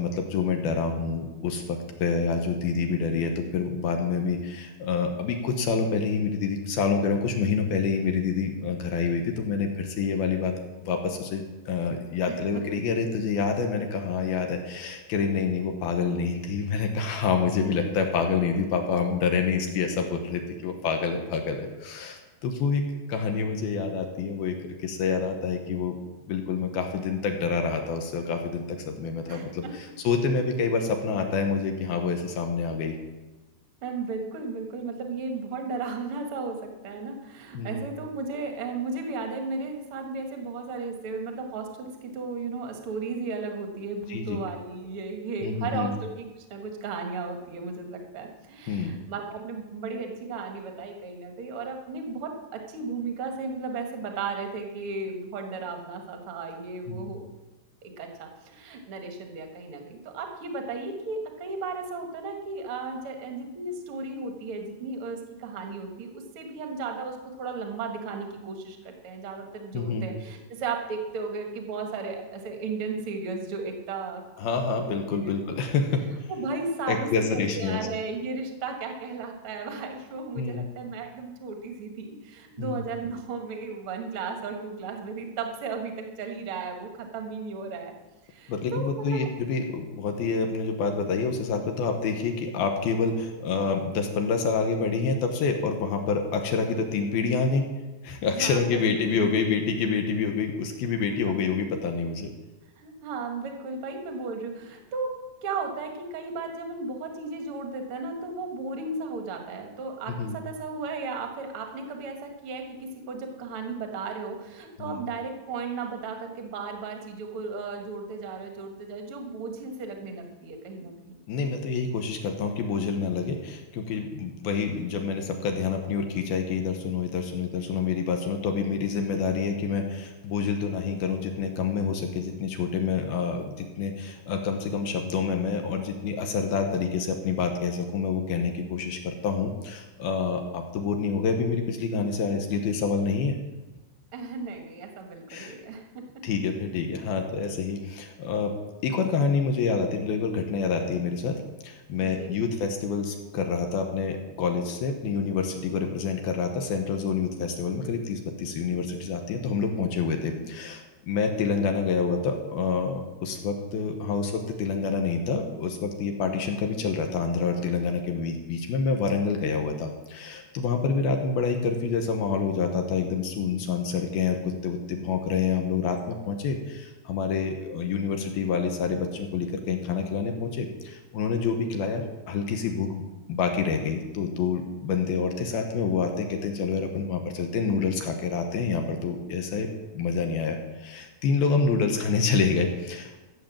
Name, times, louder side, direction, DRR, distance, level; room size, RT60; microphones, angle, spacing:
voice 1, 0.0-22.8 23.1-26.0 26.3-33.0 37.5-37.9 44.1-44.4 45.4-45.9 48.7-48.9 56.9-57.0 69.7-70.1 74.4-76.3 76.9-77.9 80.4-80.7 82.6-82.8 88.5-97.7 98.0-102.3 110.2-110.4 114.8-115.0 121.3-143.4 145.3-145.6 146.2-148.5 148.8-151.4 151.6-183.0 183.3-193.1, left 5 dB, 70° left, 4 dB, 2.7 m, -27 dB
voice 2, 29.3-29.7 33.8-57.3 57.8-74.2 74.7-74.9 75.1-75.4 76.3-87.9 88.3-89.3 98.3-99.4 101.1-101.3 102.8-105.1 105.4-121.2 144.1-146.0 152.0-152.3, right 4 dB, 50° right, 3 dB, 1.6 m, -35 dB
14.5 x 7.7 x 7.4 m, 1.2 s
omnidirectional pair, 5.1 m